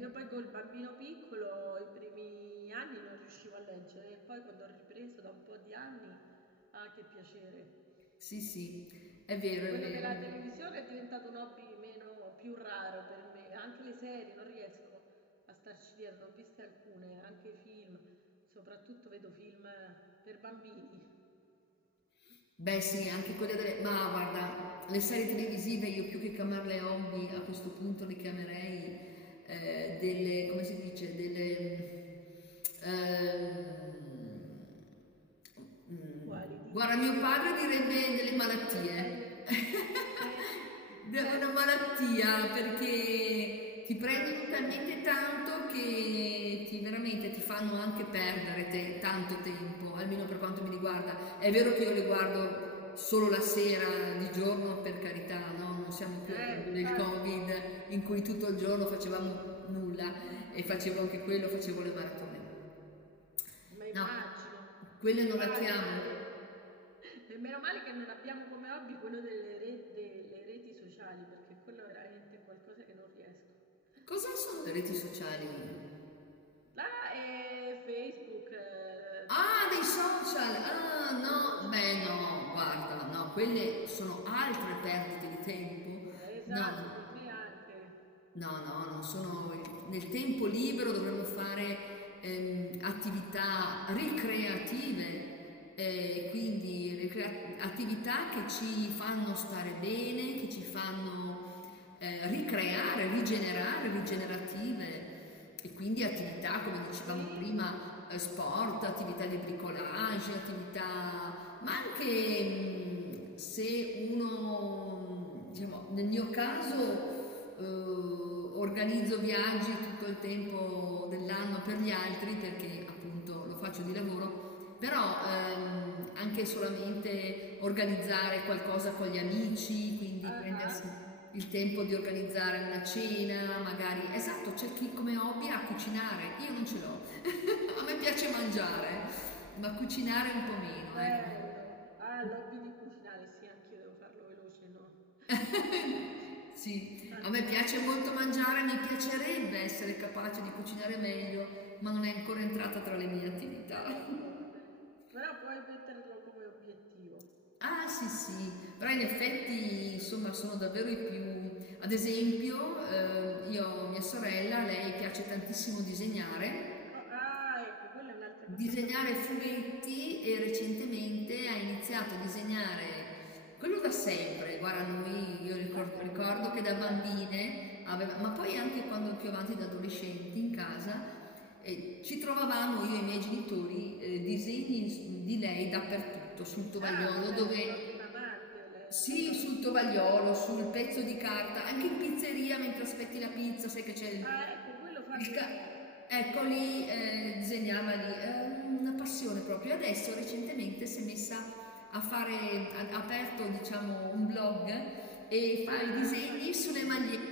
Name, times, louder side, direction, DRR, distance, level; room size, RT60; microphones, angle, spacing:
voice 1, 0.0-6.3 6.7-7.7 9.7-15.0 15.5-18.0 18.5-21.1 22.3-22.4 36.3-37.3 38.1-38.2 38.7-39.4 40.2-40.4 41.2-41.5 44.0-44.9 56.2-57.5 63.7-64.7 65.1-66.2 67.0-73.5 73.9-74.1 76.7-79.3 79.6-79.8 81.3-81.8 86.1-88.0 107.1-107.9 130.2-130.9 140.9-145.3 147.1-147.7 153.7-154.7 155.1-157.3 166.9-169.1 175.7-177.1 186.8-189.4 194.2-195.8 196.3-196.4 197.2-197.3 205.7-206.4 206.8-207.1, right 3 dB, 45° right, 6 dB, 1.3 m, -44 dB
voice 2, 8.2-8.8 9.3-10.2 22.6-24.6 24.9-32.0 32.8-34.7 35.6-36.4 36.7-39.1 39.5-62.5 63.5-64.1 65.0-66.1 74.1-75.8 79.3-86.9 88.3-95.3 95.8-105.1 105.6-107.8 108.1-124.5 124.8-130.9 131.3-141.4 142.2-142.3 145.3-154.3 157.6-166.7 168.5-187.8 188.9-194.3 195.1-195.5 196.1-201.6 201.9-207.2, left 2 dB, 50° left, 1 dB, 2.5 m, -35 dB
22.0 x 17.5 x 8.7 m, 2.9 s
head